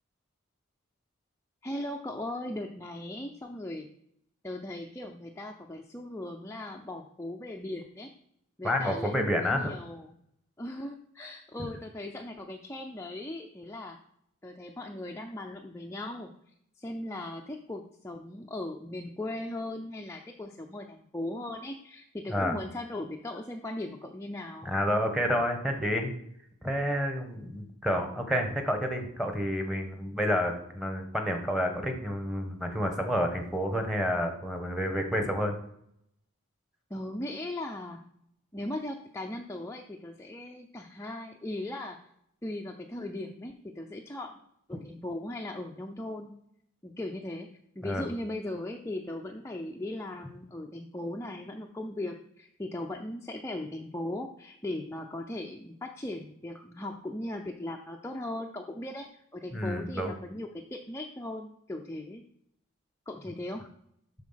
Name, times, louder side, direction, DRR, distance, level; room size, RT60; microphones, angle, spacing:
voice 1, 1.6-3.9 4.4-8.1 8.6-10.2 10.6-14.0 14.4-16.3 16.8-24.8 36.9-38.0 38.5-42.0 42.4-44.4 44.7-46.3 46.8-47.5 47.8-62.2 63.1-63.7, left 1 dB, 15° left, 2 dB, 0.5 m, -38 dB
voice 2, 8.6-9.7 22.3-22.5 24.6-26.1 26.6-35.6 47.8-48.0 59.5-60.1, equal, ahead, 4 dB, 1.2 m, -29 dB
12.5 x 4.3 x 5.7 m, 0.74 s
head